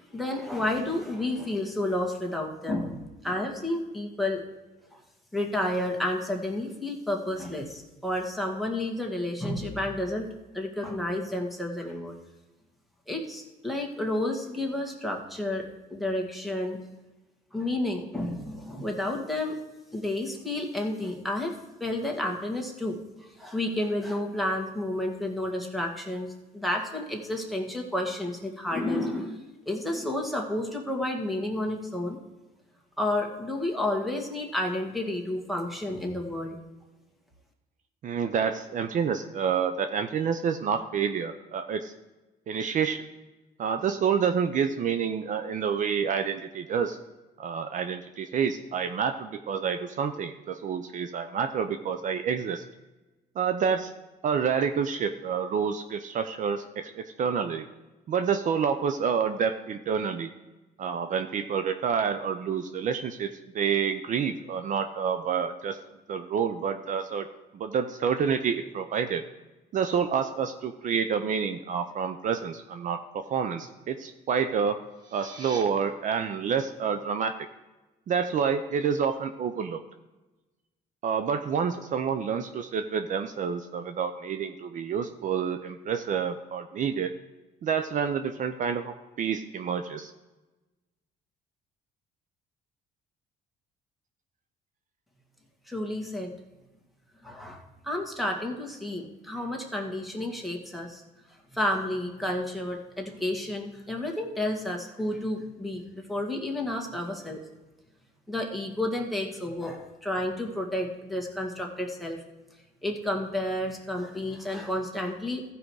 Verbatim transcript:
Then why do we feel so lost without them? I have seen people retire and suddenly feel purposeless, or someone leaves a relationship and doesn't recognize themselves anymore. It's like roles give us structure, direction, meaning. Without them, days feel empty. I have felt that emptiness too. Weekend with no plans, moments with no distractions. That's when existential questions hit hardest. Is the soul supposed to provide meaning on its own? Or do we always need identity to function in the world? Mm, that's emptiness. Uh, that emptiness is not failure. Uh, it's initiation. Uh, the soul doesn't give meaning uh, in the way identity does. Uh, identity says, I matter because I do something. The soul says, I matter because I exist. Uh, that's a radical shift. Uh, roles give structures ex- externally, but the soul offers uh, depth internally. Uh, when people retire or lose relationships, they grieve uh, not uh, by just the role, but the cert- but the certainty it provided. The soul asks us to create a meaning uh, from presence and not performance. It's quieter, uh, slower, and less uh, dramatic. That's why it is often overlooked. Uh, but once someone learns to sit with themselves uh, without needing to be useful, impressive, or needed, that's when the different kind of a peace emerges. Truly said. I'm starting to see how much conditioning shapes us. Family, culture, education, everything tells us who to be before we even ask ourselves. The ego then takes over, trying to protect this constructed self. It compares, competes, and constantly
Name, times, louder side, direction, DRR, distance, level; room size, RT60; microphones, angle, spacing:
voice 1, 0.0-4.4 4.9-5.0 5.3-10.3 10.5-12.2 13.1-16.8 17.5-19.6 19.9-32.2 33.0-36.6 95.7-96.3 97.2-101.0 101.5-107.4 108.3-112.2 112.8-115.4, left 1 dB, ahead, 1 dB, 1.9 m, -31 dB
voice 2, 38.0-41.9 42.5-43.1 43.6-47.0 47.4-52.6 53.4-53.9 54.2-57.6 58.1-60.3 60.8-63.3 63.5-65.8 66.1-67.3 67.5-69.2 69.7-74.8 75.1-77.3 78.1-79.8 81.0-87.1 87.6-90.1, right 7 dB, 50° right, 8 dB, 0.6 m, -28 dB
sound 1, 74.8-75.6, right 2 dB, 25° right, 1.7 m, -43 dB
15.0 x 5.0 x 4.7 m, 1.1 s
cardioid pair, 110°, 17 cm